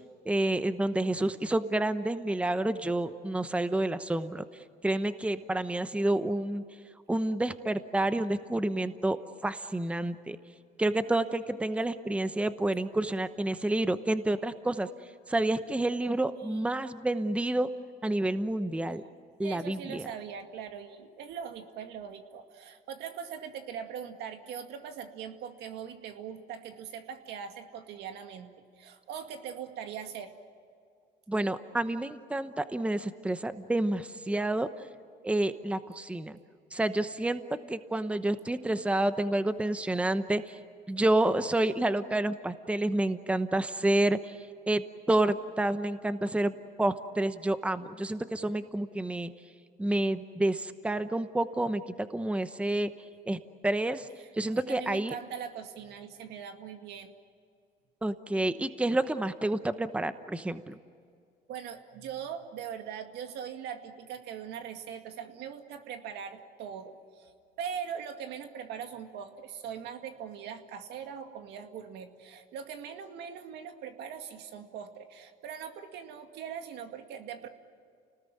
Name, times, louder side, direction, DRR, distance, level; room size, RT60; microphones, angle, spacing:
voice 1, 0.2-4.4 4.8-6.6 7.1-9.2 9.4-10.4 10.8-14.9 15.3-17.7 18.0-19.0 19.4-20.1 31.3-34.7 35.2-36.4 36.7-37.4 37.7-40.6 40.9-44.4 44.7-49.3 49.8-52.9 53.2-54.1 54.4-55.1 58.0-60.8, right 1 dB, 5° right, 11 dB, 0.9 m, -29 dB
voice 2, 19.4-28.5 28.8-30.3 54.2-57.1 61.5-77.5, right 8 dB, 80° right, 6 dB, 2.2 m, -41 dB
29.5 x 19.5 x 9.3 m, 2.2 s
cardioid pair, 110°, 17 cm